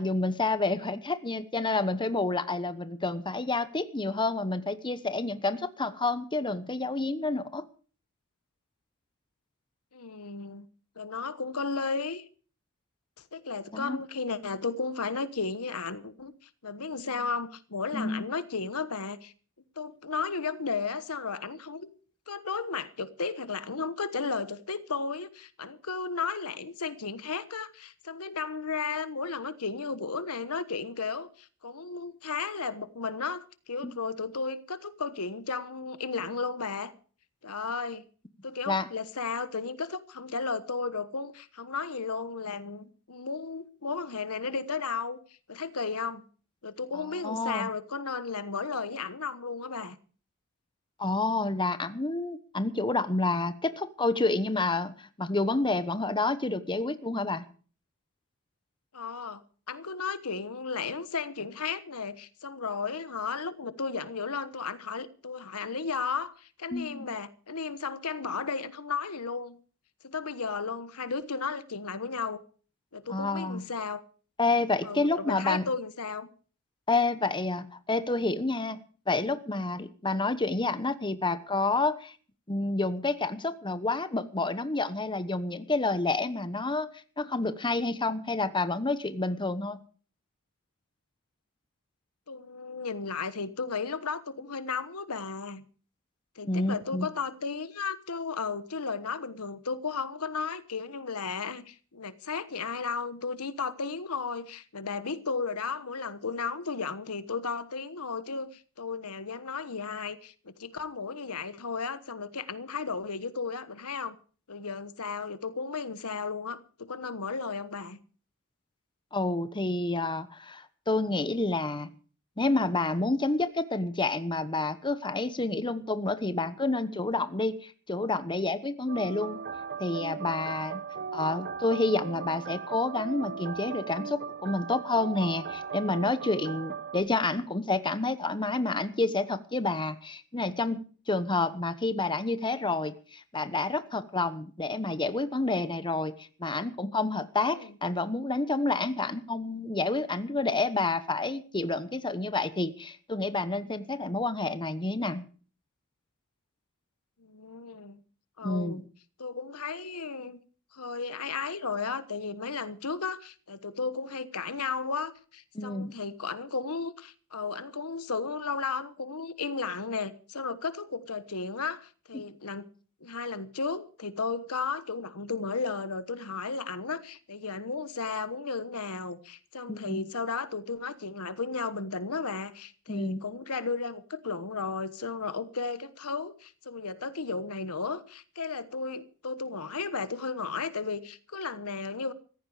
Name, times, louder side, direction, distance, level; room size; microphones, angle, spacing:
voice 1, 0.0-7.6 13.7-14.0 17.9-18.2 33.8-33.9 38.7-38.9 46.9-47.7 51.0-57.4 66.7-67.0 73.1-73.6 74.4-75.7 76.9-78.8 79.1-82.1 82.5-86.9 87.2-89.8 96.4-97.1 119.1-121.9 122.4-129.4 129.8-130.8 131.1-140.8 141.1-155.2 158.4-158.8 165.5-165.9 179.7-180.1 182.9-183.2, left 3 dB, 20° left, 1.1 m, -29 dB
voice 2, 9.9-10.7 11.0-12.2 13.3-16.3 16.6-19.3 19.8-21.9 22.3-36.9 37.4-38.0 38.4-45.2 45.5-46.2 46.6-50.0 58.9-59.4 59.7-69.6 70.0-72.4 72.9-74.0 74.8-76.3 92.3-95.6 96.4-114.2 114.5-118.0 147.5-147.7 157.2-158.0 158.4-158.8 159.2-160.4 160.7-172.6 173.0-192.1, left 5 dB, 75° left, 1.2 m, -34 dB
sound 1, 128.9-137.0, right 6 dB, 50° right, 0.9 m, -37 dB
15.5 x 15.0 x 5.0 m
head